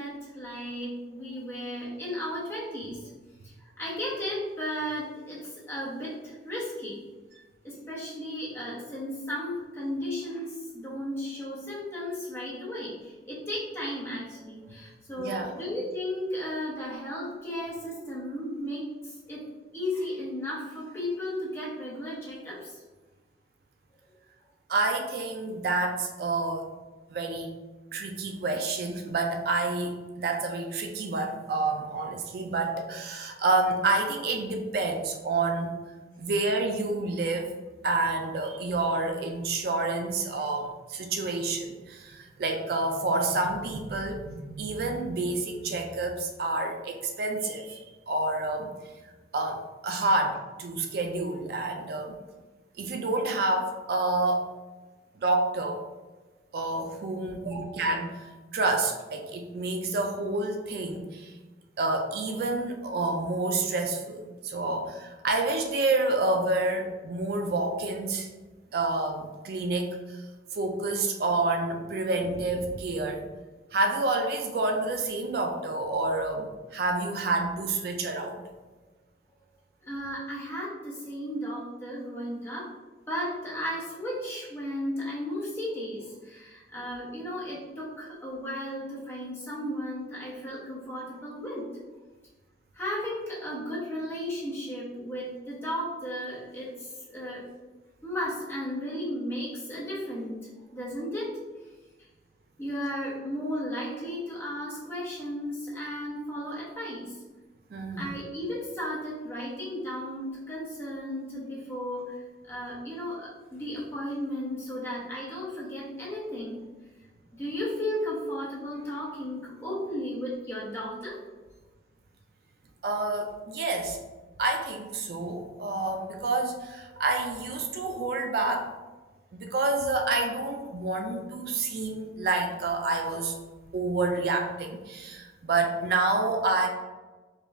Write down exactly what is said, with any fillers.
like we were in our twenties. I get it, but it's a bit risky, especially uh, since some conditions don't show symptoms right away. It takes time actually. So, do Yeah. you think uh, the healthcare system makes it easy enough for people to get regular checkups? I think that's a very tricky question, but I that's a very tricky one, um, honestly. But um, I think it depends on where you live and uh, your insurance um, situation. Like uh, for some people, even basic checkups are expensive or um, um, hard to schedule, and um, if you don't have a doctor uh, whom you can trust, like it makes the whole thing uh, even uh, more stressful. So I wish there uh, were more walk-ins uh, clinic focused on preventive care. Have you always gone to the same doctor, or um, have you had to switch around? Uh, I had the same doctor growing up, but I switched when I moved cities. Uh, you know, it took a while to find someone I felt comfortable with. Having a good relationship with the doctor, it's a must and really makes a difference, doesn't it? You are more likely to ask questions and follow advice. I even started writing down the concern before, uh, you know, uh, the appointment so that I don't forget anything. Do you feel comfortable talking openly with your doctor? Uh, yes, I think so. Um, because I used to hold back because uh, I don't want to seem like uh, I was overreacting. But now I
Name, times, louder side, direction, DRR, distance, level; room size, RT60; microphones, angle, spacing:
voice 1, 0.0-3.1 3.6-7.0 7.6-19.5 19.7-22.8 57.5-57.7 79.9-82.7 83.1-91.7 92.7-97.5 98.0-101.3 102.6-107.2 108.0-116.7 117.3-121.2, equal, 15° left, -6 dB, 0.9 m, -35 dB
voice 2, 15.2-15.5 24.7-26.6 27.1-27.5 27.9-35.7 36.2-37.5 37.8-48.7 49.3-52.2 52.8-54.4 55.2-55.8 56.5-58.3 58.5-61.3 61.8-68.3 68.7-70.2 70.5-73.3 73.7-78.4 107.7-108.1 122.8-124.0 124.4-128.7 129.4-133.3 133.7-136.7, right 2 dB, 60° right, 3 dB, 0.4 m, -28 dB
4.8 x 2.3 x 2.6 m, 1.2 s
head